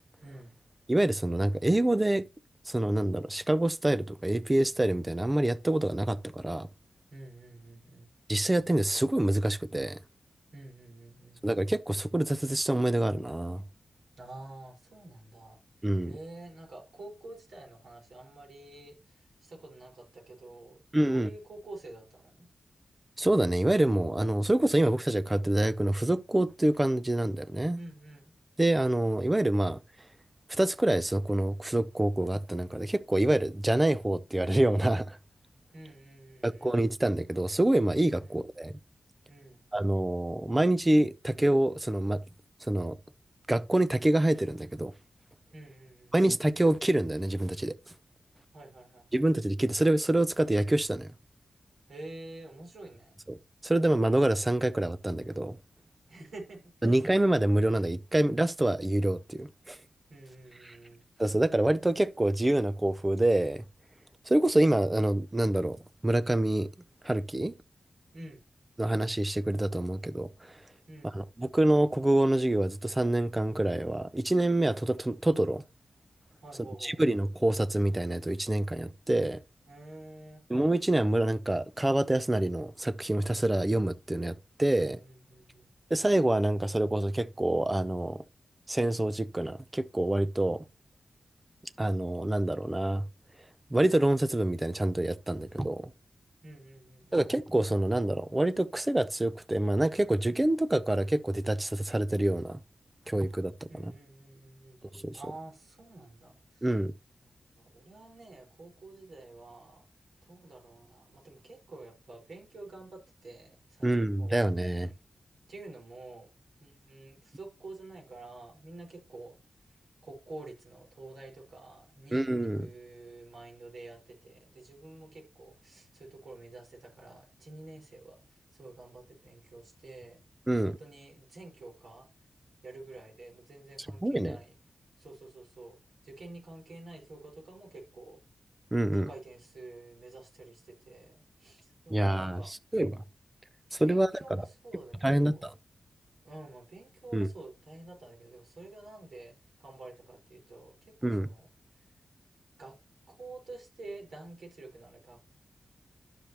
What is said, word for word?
いわゆるそのなんか英語で、そのなんだろう、シカゴスタイルとか エーピーエー スタイルみたいなあんまりやったことがなかったから、うんうんうん実際やってみてすごい難しくて、うんうんうんうんうん。だから結構そこで挫折した思い出があるな。ああ、そうなんだ。うん。えー、なんか高校時代の話あんまりしたことなかったけど、どううんうん。いう高校生だったの？そうだね。いわゆるもう、あの、それこそ今僕たちが通ってる大学の附属校っていう感じなんだよね。うんうんで、あの、いわゆるまあ、二つくらいそのこの付属高校があった中で結構いわゆるじゃない方って言われるような うんうんうん学校に行ってたんだけど、すごいまあいい学校で、うんうんあの、毎日竹を、その、ま、その、学校に竹が生えてるんだけど、うんうんうん。毎日竹を切るんだよね、自分たちで。はいはいはい。自分たちで切って、それを、それを使って野球してたのよ。えー、面白いね。そう。それでも窓ガラスさんかいくらい割ったんだけど、にかいめまで無料なんだけど、いっかいめ、ラストは有料っていう。うんうんうんそうそう、だから割と結構自由な校風で、それこそ今、あの、なんだろう、村上春樹うんうんの話してくれたと思うけど、うんあの、僕の国語の授業はずっとさんねんかんくらいは、いちねんめはトト、トトトロ、そのはいほうほジブリの考察みたいなやつをいちねんかんやって、う。うーんもういちねんは村なんか川端康成の作品をひたすら読むっていうのをやっうんうんて、で、最後はなんかそれこそ結構、あの、戦争チックな、結構割と、あの、なんだろうな、割と論説文みたいにちゃんとやったんだけど、うんうんうんだから結構そのなんだろう、割と癖が強くて、まあなんか結構受験とかから結構ディタッチさせされてるような教育だったかな。うんうんうんうんうん。そうそうそああ、そうなんだ。う。うん。俺はね、高校時代は、どうだろうな。まあ、でも結構やっぱ勉強頑張ってて、最初のうん。だ方は。よね。っていうのも、うん、付属校じゃないから、みんな結構、国公立の東大とかうに行ん。くマインドでやってて、で、自分も結構そういうところを目指してたから、いち、にねん生はすごい頑張って勉強して、うん。本当に全教科やるぐらいで、もう全然す関ごいね。係ない、そうそうそうそう、受験に関係ない教科とかも結構うんうん。高い点数目指したりしてて、でいもまあなんやー、か、すごいわ。それ勉はだから強もそうだ結構けど、大変だった。うん、まあ、勉強はうん。そう大変だったんだけど、でもそれがなんで頑張れたかっていうと、結うん。構その学校として団結力のある学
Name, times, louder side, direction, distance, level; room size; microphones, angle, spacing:
voice 1, 0.2-0.5 7.1-8.1 10.5-11.4 14.2-15.6 16.1-22.5 27.8-28.3 35.7-36.7 38.2-38.3 39.3-39.6 45.5-46.2 48.5-49.2 51.9-53.1 56.1-57.0 60.1-61.0 68.1-68.4 70.9-71.1 76.4-77.1 79.7-80.4 84.7-85.7 96.4-97.2 103.7-104.8 105.1-106.7 107.6-109.9 110.2-114.5 115.5-116.3 116.6-119.4 120.0-122.3 122.6-128.2 128.5-130.2 130.5-132.1 132.6-134.5 135.0-135.8 136.0-138.2 138.9-142.5 143.8-145.5 146.2-149.3 149.6-150.7 151.0-151.5 152.6-152.7 153.1-155.2, right 2 dB, 70° right, 4.8 m, -48 dB
voice 2, 0.9-2.2 2.7-6.7 8.3-10.0 11.4-13.6 15.8-16.1 20.9-21.3 23.2-27.8 28.6-29.8 30.5-35.2 36.4-38.8 39.7-42.2 42.6-43.0 43.5-44.9 46.1-47.7 49.1-51.1 53.3-53.4 53.6-55.6 56.8-59.8 60.6-60.8 61.2-63.6 64.3-66.7 67.0-67.5 68.8-70.5 71.1-75.6 76.8-79.4 80.5-85.0 85.9-88.2 88.7-90.6 91.8-93.0 93.7-95.9 97.1-102.6 103.1-103.9 104.9-105.2 106.6-106.9 113.8-114.9 122.1-122.7 130.5-130.8 134.0-134.4 138.7-139.1 141.9-143.0 143.7-144.5 145.0-145.5 147.1-147.3 151.0-151.3, right 1 dB, 15° right, 0.6 m, -26 dB
12.0 x 6.8 x 3.0 m
wide cardioid pair, 130°, 0 cm